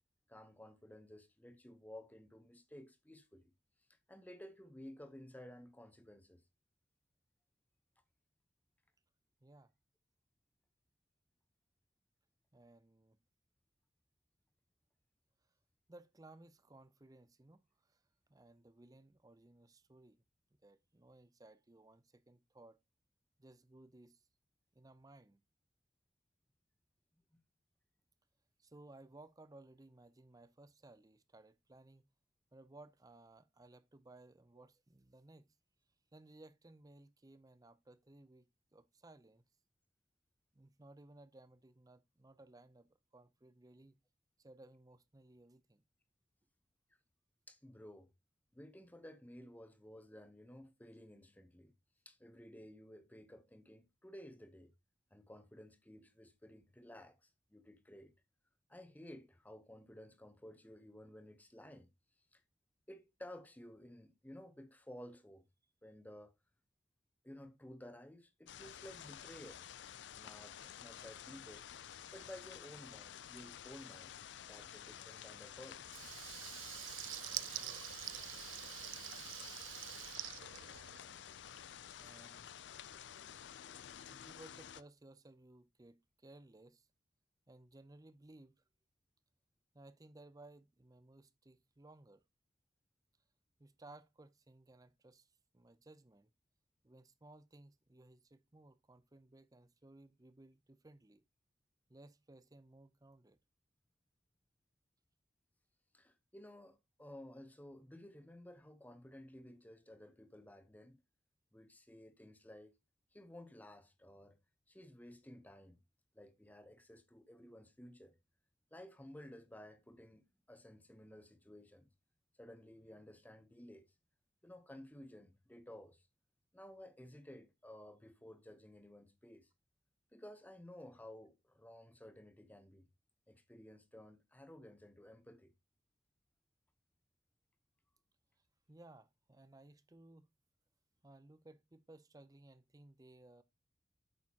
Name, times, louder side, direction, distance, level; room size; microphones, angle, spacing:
voice 1, 0.3-3.5 3.9-6.4 34.6-34.7 47.5-48.1 48.5-51.7 52.1-54.7 55.1-58.1 58.7-61.9 62.3-62.4 62.9-65.4 65.8-66.3 67.2-69.7 70.1-71.6 72.1-74.2 74.5-75.8 82.8-83.1 105.9-111.0 111.5-112.8 113.1-114.4 114.7-115.8 116.1-118.2 118.7-121.9 122.4-123.9 124.4-126.1 126.5-129.5 130.1-132.8 133.3-135.5, left 1 dB, 10° left, 0.9 m, -55 dB
voice 2, 12.5-13.2 15.9-18.0 18.3-20.2 20.6-22.8 23.4-24.2 24.7-25.4 28.6-32.1 32.5-35.5 36.1-39.4 40.5-44.0 44.4-45.8 77.6-78.1 81.9-82.5 84.1-86.9 87.5-88.6 89.7-92.2 93.6-96.3 96.8-101.2 101.9-103.4 138.7-140.3 141.0-143.4, right 2 dB, 20° right, 0.5 m, -60 dB
sound 1, 68.5-84.8, left 9 dB, 65° left, 0.4 m, -52 dB
sound 2, 74.1-74.6 75.0-75.3 75.8-76.7 77.2-77.6 78.4-79.2, right 1 dB, 50° right, 2.2 m, -75 dB
Water tap faucet / Liquid, 75.8-81.3, right 16 dB, 75° right, 0.4 m, -46 dB
8.5 x 6.5 x 2.8 m
head